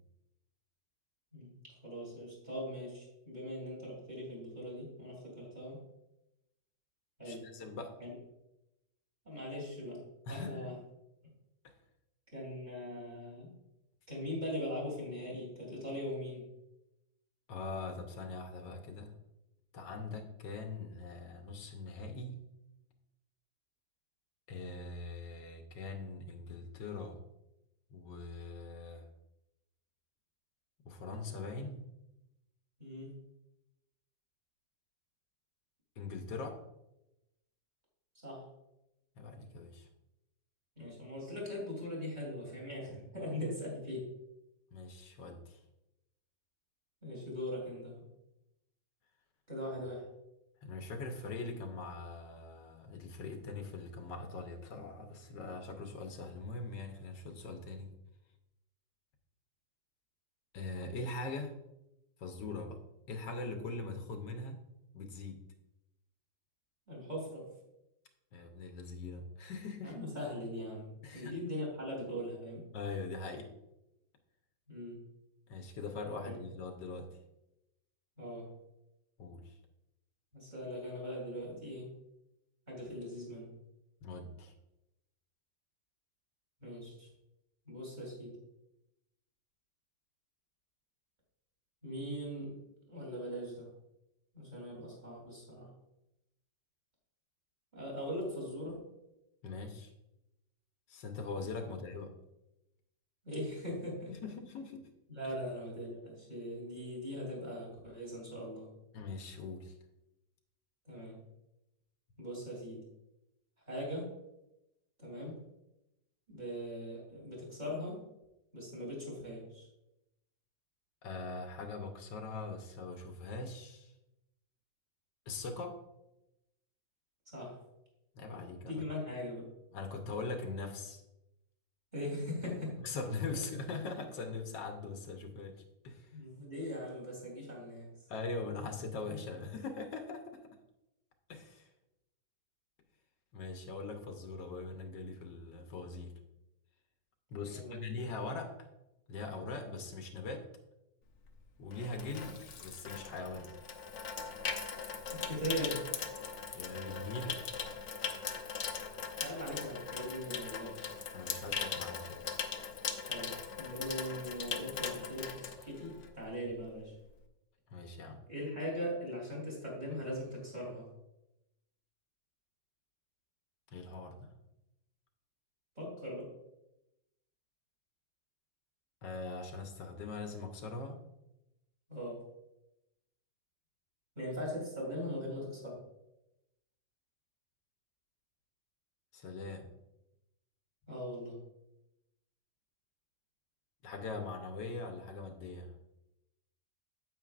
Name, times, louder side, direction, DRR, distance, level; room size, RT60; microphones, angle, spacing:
voice 1, 1.8-5.8 7.2-7.5 8.0-8.1 9.2-10.0 10.3-10.7 12.3-13.5 14.1-16.5 32.8-33.2 38.2-38.4 40.8-44.1 47.0-48.0 49.5-50.1 66.9-67.5 69.8-72.7 74.7-75.0 76.2-76.4 78.2-78.5 80.3-81.9 82.7-83.6 86.6-87.1 87.6-88.4 91.8-92.6 92.9-93.7 94.3-95.7 97.7-98.8 103.2-104.1 105.1-108.7 110.8-111.2 112.2-112.9 113.7-114.1 115.0-115.4 116.3-118.0 118.5-119.7 127.3-127.6 128.3-128.4 128.7-129.5 131.9-132.8 136.1-137.9 147.4-147.8 155.1-155.8 159.2-160.9 163.1-166.9 168.3-170.9 175.7-176.3 181.9-182.2 184.2-185.8 190.9-191.4, equal, 25° right, -4 dB, 3.2 m, -40 dB
voice 2, 7.2-8.0 10.3-10.7 11.6-11.7 17.5-19.1 19.7-22.4 24.5-27.2 27.9-29.1 30.8-31.9 36.0-36.6 39.2-39.9 44.7-45.6 50.6-57.9 60.5-61.5 62.2-62.8 63.1-64.6 64.9-65.4 68.3-70.0 71.0-71.3 72.7-73.5 75.5-77.2 79.2-79.5 84.0-84.5 99.4-99.9 100.9-102.1 104.1-104.9 105.2-105.3 108.9-109.7 121.0-123.9 125.3-125.8 128.1-128.9 129.7-131.0 132.8-136.1 138.1-140.4 141.3-141.7 143.3-146.2 147.3-148.7 149.1-150.5 151.6-153.5 156.5-157.4 161.1-162.3 167.7-168.2 173.7-174.3 179.0-181.0 189.1-189.7 193.8-195.7, left 3 dB, 80° left, 5 dB, 1.5 m, -42 dB
Water tap faucet / Sink (filling or washing), 151.2-166.2 166.5-166.8, left 6 dB, 60° left, 0.8 m, -40 dB
9.2 x 8.1 x 2.4 m, 0.89 s
omnidirectional pair, 1.9 m